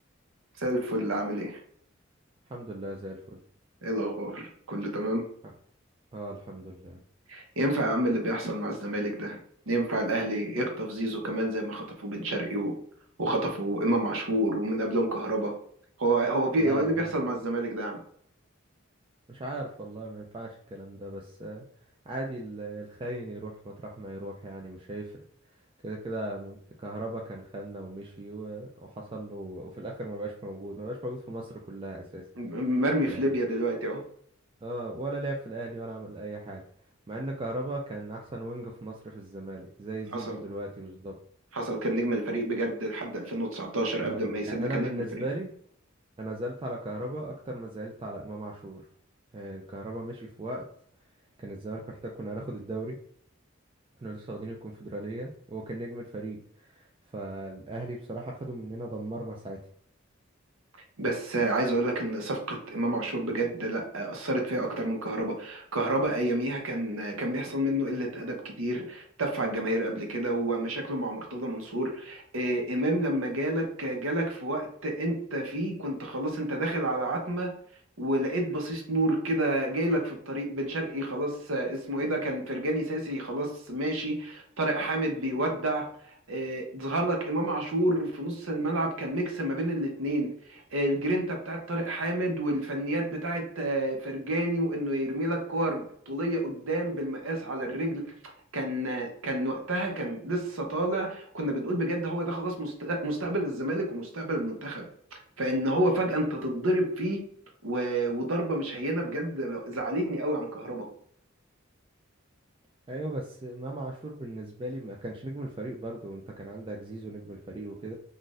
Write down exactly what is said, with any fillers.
مساء الفل، عامل ايه؟ الحمد لله زي الفل. ايه الأخبار؟ كله تمام؟ اه الحمد لله. ينفع يا عم اللي بيحصل مع الزمالك ده؟ ينفع الأهلي يخطف زيزو كمان زي ما خطفوا بن شرقي و- وخطفوا إمام عاشور ومن قبلهم كهربا؟ هو هو في هو إيه لا اللي لا بيحصل مع الزمالك ده يا عم؟ مش عارف والله، ما ينفعش الكلام ده، بس آه، عادي ال- الخاين يروح مطرح ما يروح، يعني مش هيفرق. كده كده كهربا كان خاننا ومشي و- وحصل له، وفي الآخر ما بقاش موجود ما بقاش موجود في مصر كلها أساسا. مرمي في يعني ليبيا دلوقتي أهو. اه ولا لعب في الأهلي ولا عمل أي حاجة، مع إن كهربا كان أحسن وينج في مصر في الزمالك زي زيزو حصل دلوقتي بالظبط. حصل كان نجم الفريق بجد لحد ألفين وتسعتاشر قبل اه ما يعني يسيبنا، أنا كان نجم بالنسبة الفريق. لي انا زعلت على كهربا اكتر ما زعلت على امام عاشور. آه، كهربا مشي في وقت كان الزمالك محتاج، كنا هناخد الدوري، كنا لسه واخدين الكونفدرالية وهو كان نجم الفريق، فالاهلي بصراحة خدوا مننا دمرنا ساعتها. بس عايز اقول لك ان صفقه امام عاشور بجد لا اثرت فيها اكتر من كهربا. كهربا اياميها كان كان بيحصل منه قله ادب كتير، تف على الجماهير قبل كده ومشاكله مع مرتضى منصور. إيه، امام لما جالك جالك في وقت انت فيه كنت خلاص انت داخل على عتمه، ولقيت بصيص نور كده جاي لك في الطريق. بن شرقي خلاص، آه، اسمه ايه ده، كان فرجاني ساسي خلاص ماشي، طارق حامد بيودع. آه، ظهر لك امام عاشور في نص الملعب، كان ميكس ما بين الاثنين، الجرينتا بتاعت طارق حامد والفنيات بتاعت آه، فرجاني، وانه يرمي لك كور طوليه قدام بالمقاس على الرجل. كان كان وقتها كان لسه طالع، كنا بنقول بجد هو ده خلاص مست- مستقبل الزمالك ومستقبل المنتخب. فان هو فجاه انت تتضرب فيه و- وضربه مش هينه بجد، زعلتني قوي عن كهربا. ايوه بس امام عاشور بالنسبة لي ما كانش نجم الفريق برضه، وانت كان عندك زيزو نجم الفريق وكده.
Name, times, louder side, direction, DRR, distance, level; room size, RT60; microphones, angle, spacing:
voice 1, 0.6-1.6 3.8-5.2 7.3-9.4 9.7-12.7 13.2-15.5 16.0-18.0 32.4-34.0 40.1-40.4 41.5-45.2 61.0-77.5 78.0-85.8 86.3-98.0 98.5-107.2 107.6-110.9, right 1 dB, 90° right, 1 dB, 0.9 m, -29 dB
voice 2, 2.5-3.4 6.1-7.0 16.6-17.1 19.3-21.6 22.1-25.2 25.8-32.2 33.1-33.3 34.6-36.6 37.1-41.1 44.0-45.5 46.2-48.8 49.3-50.6 51.4-53.0 54.0-56.9 57.1-59.6 112.9-117.9, right 1 dB, 25° right, 0 dB, 0.3 m, -37 dB
2.5 x 2.5 x 3.8 m, 0.62 s
head